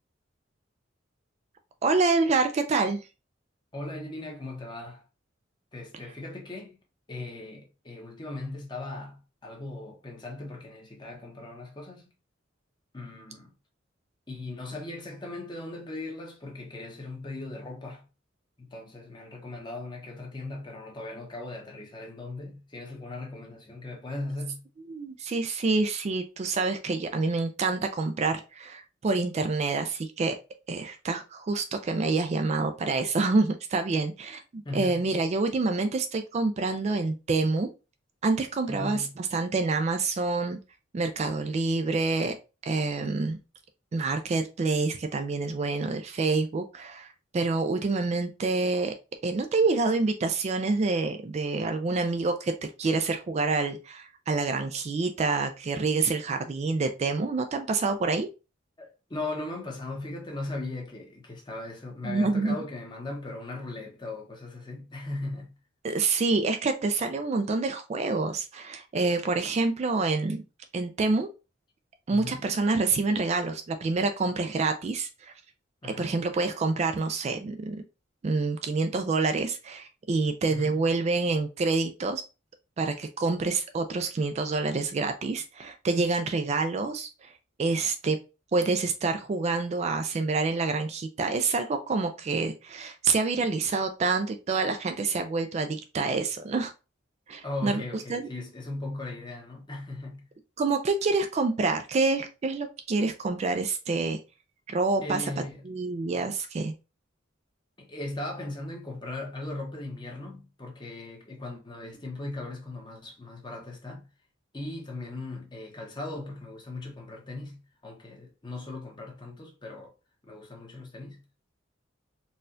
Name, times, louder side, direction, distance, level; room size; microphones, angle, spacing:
voice 1, 1.8-3.1 24.9-30.3 30.7-37.7 38.2-40.6 40.9-42.3 42.6-43.4 43.9-48.9 49.2-58.3 62.0-62.6 65.8-70.4 70.7-71.3 72.1-75.3 76.0-77.8 78.2-82.2 82.8-87.3 87.6-88.2 88.5-96.7 97.3-97.8 98.1-98.3 100.6-104.2 104.7-105.3 105.7-106.7, right 3 dB, 35° right, 0.3 m, -27 dB
voice 2, 3.7-5.0 5.7-6.8 7.1-12.1 12.9-13.5 14.3-18.0 18.6-24.6 34.6-35.1 38.7-39.2 58.8-65.5 72.1-72.4 75.8-76.2 80.4-80.9 97.4-100.3 105.0-105.6 107.8-114.1 114.5-119.9 120.2-121.2, left 2 dB, 25° left, 0.8 m, -38 dB
4.1 x 2.3 x 2.5 m
head